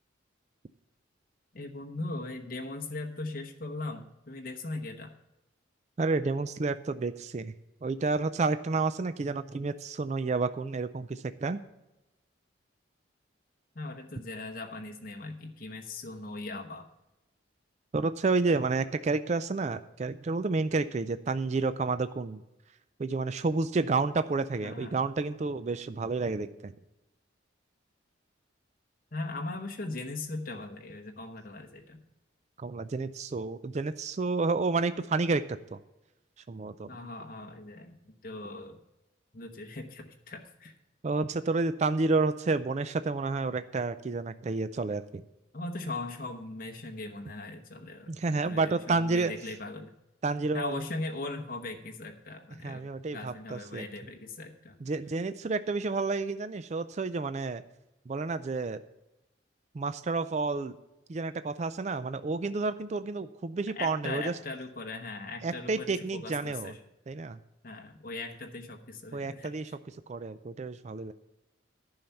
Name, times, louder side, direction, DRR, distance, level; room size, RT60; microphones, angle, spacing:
voice 1, 1.5-5.2 13.7-16.9 24.6-25.0 29.1-32.0 36.9-38.8 39.3-40.7 45.5-48.2 48.4-49.9 50.5-52.9 53.1-54.8 63.8-66.8 67.6-69.7, left 2 dB, 45° left, 3 dB, 0.9 m, -39 dB
voice 2, 6.0-7.5 7.8-11.6 17.9-22.4 23.0-26.7 32.6-35.4 35.7-35.8 36.5-36.9 41.0-45.2 48.1-49.3 50.2-50.8 52.6-53.8 54.8-57.6 58.1-58.8 59.7-60.8 61.1-64.3 65.4-66.7 67.1-67.4 69.1-69.7 70.1-71.1, right 3 dB, 35° right, 12 dB, 0.3 m, -30 dB
10.5 x 5.6 x 6.9 m, 0.97 s
head